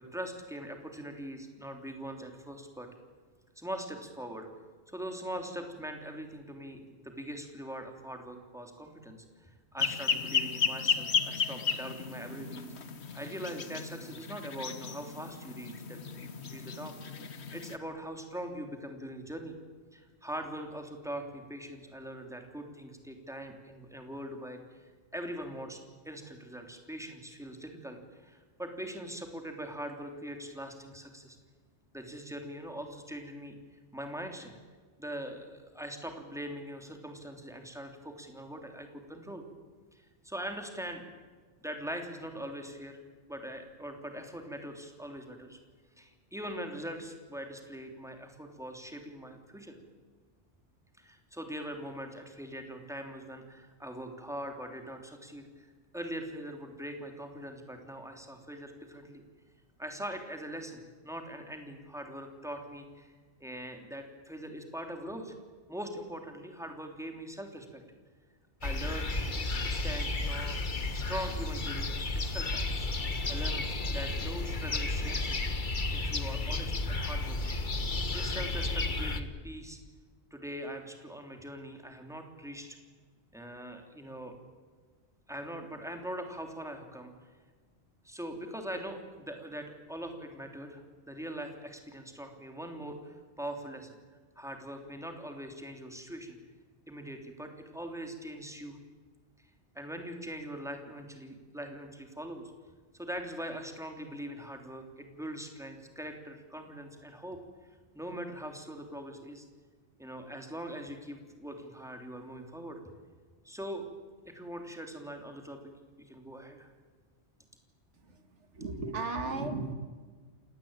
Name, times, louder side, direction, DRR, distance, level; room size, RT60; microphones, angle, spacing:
voice 1, 0.0-2.9 3.5-4.5 4.9-12.7 13.1-16.9 17.5-19.6 19.9-31.4 31.9-34.5 35.0-39.4 39.9-41.1 41.6-43.0 43.3-45.6 46.0-49.8 51.0-55.7 55.9-59.2 59.8-63.1 63.4-65.3 65.7-67.8 68.6-69.2 69.6-70.6 70.9-72.9 73.3-75.4 75.9-77.5 77.9-79.8 80.3-82.8 83.3-84.3 85.3-87.1 88.0-94.0 94.3-96.4 96.9-98.8 99.7-102.5 103.0-107.4 107.9-109.4 110.0-112.8 113.4-113.9 114.2-115.6 116.0-116.7, equal, 5° right, 4 dB, 3.4 m, -42 dB
sound 1, 9.8-17.8, left 6 dB, 70° left, 1.5 m, -34 dB
sound 2, 68.6-79.2, left 2 dB, 45° left, 1.7 m, -32 dB
voice 2, 118.6-119.7, right 3 dB, 90° right, 8 dB, 2.1 m, -34 dB
29.0 x 18.0 x 9.0 m, 1.5 s
omnidirectional pair, 1.2 m